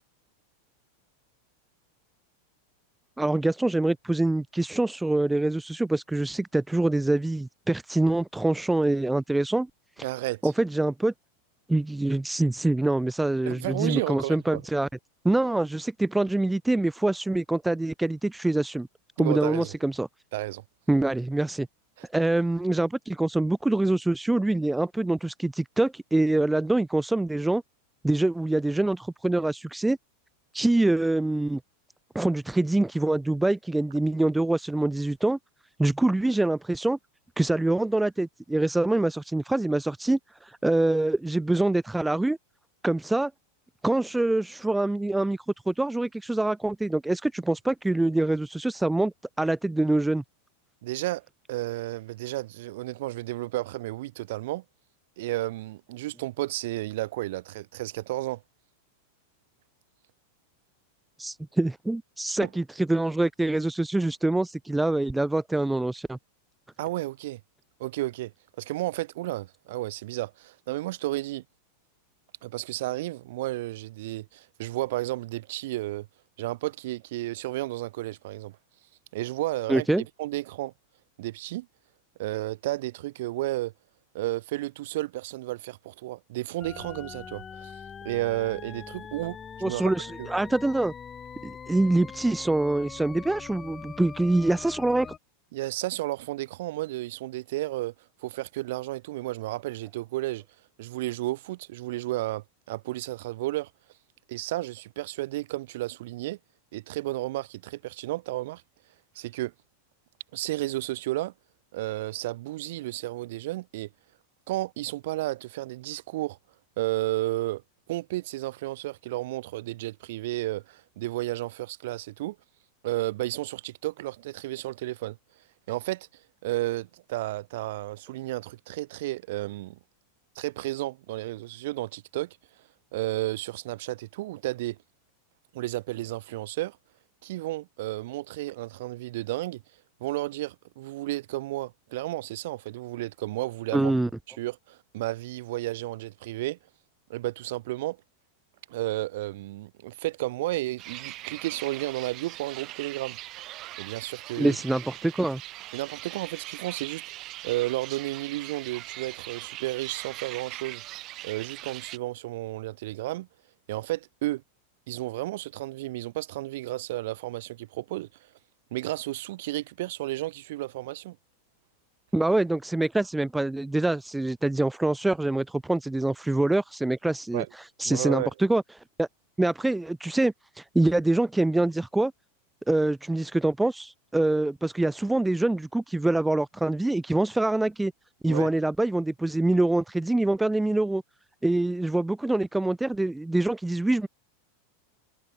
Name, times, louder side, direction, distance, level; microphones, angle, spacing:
voice 1, 3.2-9.7 10.4-11.1 11.7-14.9 15.2-18.9 19.2-20.1 20.9-21.7 22.1-27.6 28.0-30.0 30.5-31.6 32.1-35.4 35.8-37.0 37.4-42.4 42.8-43.3 43.8-45.4 45.7-50.2 61.2-66.2 79.7-80.0 89.6-90.9 91.4-95.1 143.7-144.1 154.4-155.4 172.1-177.4 177.8-178.6 179.0-179.1 179.4-182.1 182.7-187.9 188.2-191.0 191.4-194.1, right 2 dB, 5° right, 0.5 m, -25 dB
voice 2, 10.0-10.4 13.5-14.6 19.2-19.7 20.3-20.6 22.0-22.1 50.8-54.6 55.2-58.4 62.4-62.5 66.8-67.4 67.8-68.3 68.6-71.4 72.4-76.1 76.4-78.5 79.1-79.9 80.2-80.7 81.2-81.7 82.2-83.7 84.1-87.7 88.0-89.9 90.2-90.3 95.5-97.9 98.2-100.4 100.8-103.7 104.3-106.4 106.7-108.6 109.1-109.5 110.3-111.3 111.7-113.9 114.5-116.4 116.8-117.6 117.9-122.4 122.8-125.2 125.7-126.1 126.4-129.8 130.3-132.4 132.9-134.8 135.5-136.8 137.2-139.6 140.0-143.9 144.4-146.6 147.1-148.0 148.7-153.2 153.8-154.6 155.7-157.0 157.4-163.3 163.7-164.4 164.9-168.1 168.7-171.2 177.3-177.5 177.8-178.3 188.3-188.5, right 17 dB, 55° right, 1.4 m, -32 dB
sound 1, 86.6-95.2, left 7 dB, 20° left, 2.6 m, -43 dB
sound 2, 150.8-162.0, right 16 dB, 35° right, 2.0 m, -41 dB
figure-of-eight pair, 90°, 0 cm